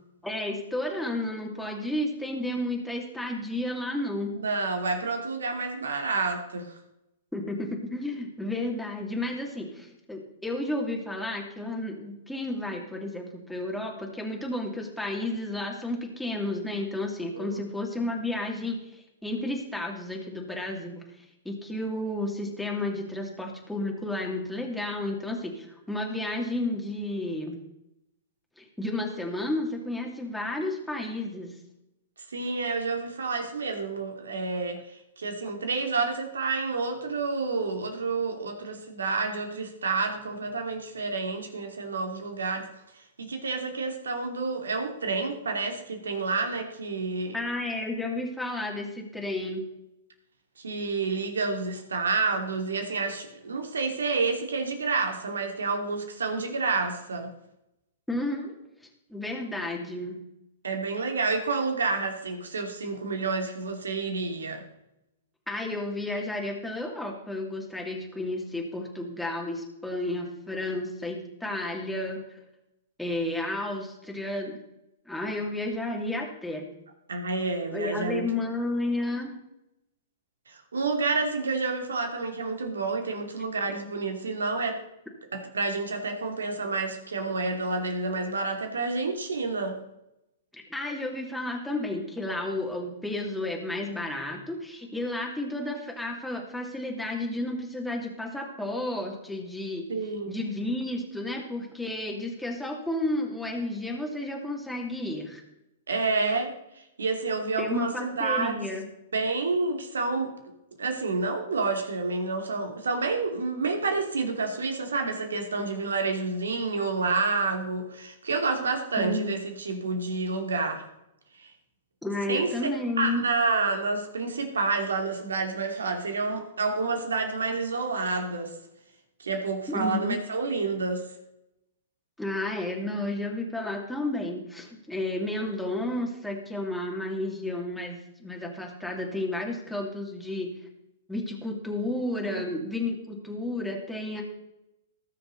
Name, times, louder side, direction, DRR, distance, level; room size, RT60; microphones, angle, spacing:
voice 1, 0.2-4.4 7.3-21.0 21.4-27.6 28.6-31.5 47.3-49.7 58.1-58.5 59.1-60.2 65.5-72.4 73.0-74.6 75.1-76.7 77.7-79.4 90.5-99.8 100.3-105.4 107.6-108.9 119.0-119.3 122.0-123.2 129.7-130.2 132.2-140.5 141.1-144.2, left 1 dB, 5° left, 0 dB, 2.7 m, -32 dB
voice 2, 4.3-6.8 17.3-17.6 32.3-42.7 43.2-47.4 50.6-57.3 60.6-64.6 77.1-78.2 80.5-84.8 85.3-89.8 99.9-100.4 105.9-108.6 109.1-110.3 110.8-120.9 121.4-121.5 122.3-122.5 123.0-128.6 129.2-131.1 142.3-142.4, right 3 dB, 80° right, 4 dB, 2.6 m, -29 dB
20.0 x 6.7 x 4.0 m, 0.86 s
hypercardioid pair, 115°, 0 cm